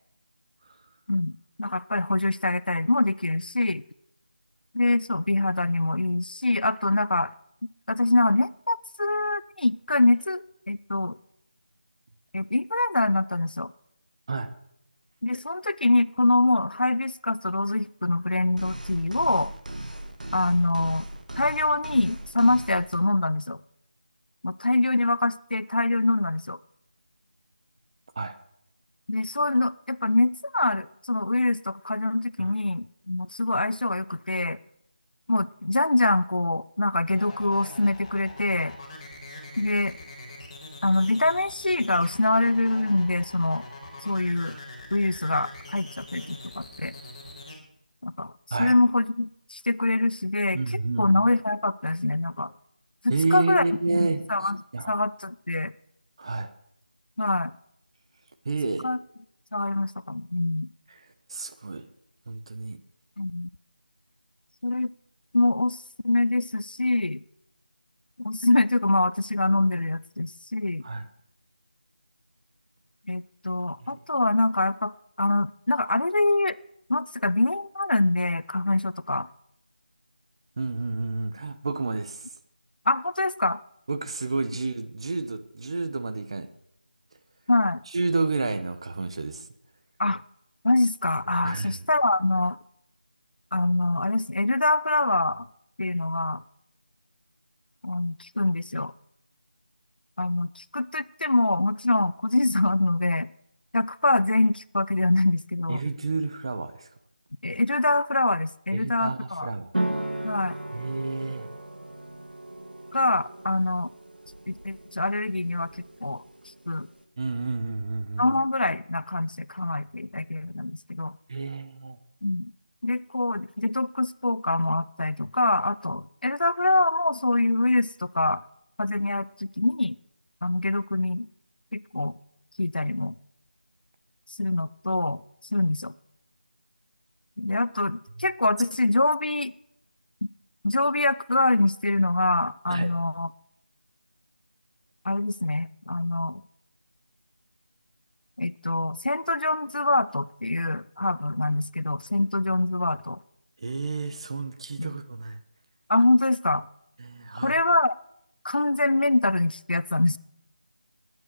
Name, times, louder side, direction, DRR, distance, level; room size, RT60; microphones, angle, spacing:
voice 1, 1.6-3.8 4.7-7.3 7.9-11.2 12.3-13.7 15.2-19.5 20.3-21.0 21.4-23.6 24.4-26.6 29.1-34.6 35.3-38.8 39.6-40.0 40.8-43.6 44.0-44.6 44.9-46.9 48.0-48.3 48.6-50.6 51.0-52.5 53.0-53.7 54.0-54.6 54.9-55.7 57.2-57.5 58.8-59.0 59.5-60.7 63.2-63.5 64.6-64.9 65.3-65.8 66.0-67.2 68.2-70.8 73.1-74.9 75.2-76.6 76.9-79.3 82.9-83.6 87.5-87.8 90.0-90.2 90.6-92.6 93.5-95.5 95.8-96.4 97.8-98.9 100.2-103.3 103.7-105.8 107.4-109.5 110.2-110.6 112.9-113.9 114.5-115.7 116.0-116.2 116.7-116.9 118.2-121.2 122.2-122.5 122.8-128.4 128.8-130.0 130.4-131.3 131.7-132.1 132.6-133.2 134.4-135.2 135.5-135.9 137.4-139.5 140.6-143.3 145.0-146.4 148.4-153.2 154.8-154.9 155.9-156.7 157.4-157.9 158.4-160.2, left 2 dB, 80° left, 17 dB, 0.6 m, -24 dB
sound 1, 18.6-23.0, right 1 dB, 60° right, 2.2 m, -37 dB
sound 2, 37.1-47.5, left 2 dB, 25° left, 3.3 m, -43 dB
voice 2, 50.5-51.2 53.1-55.0 56.2-56.5 58.4-58.9 61.3-61.9 62.3-62.8 70.8-71.1 73.8-74.0 80.6-82.3 83.9-86.5 87.9-89.5 91.4-91.7 105.7-106.9 108.7-109.7 110.7-111.5 117.2-118.4 121.3-122.0 142.7-142.9 153.6-155.4 157.0-157.5, right 3 dB, 35° right, 10 dB, 1.0 m, -30 dB
sound 3, 109.7-117.0, right 1 dB, 90° right, 2.6 m, -36 dB
18.5 x 9.7 x 6.6 m, 0.77 s
figure-of-eight pair, 170°, 5 cm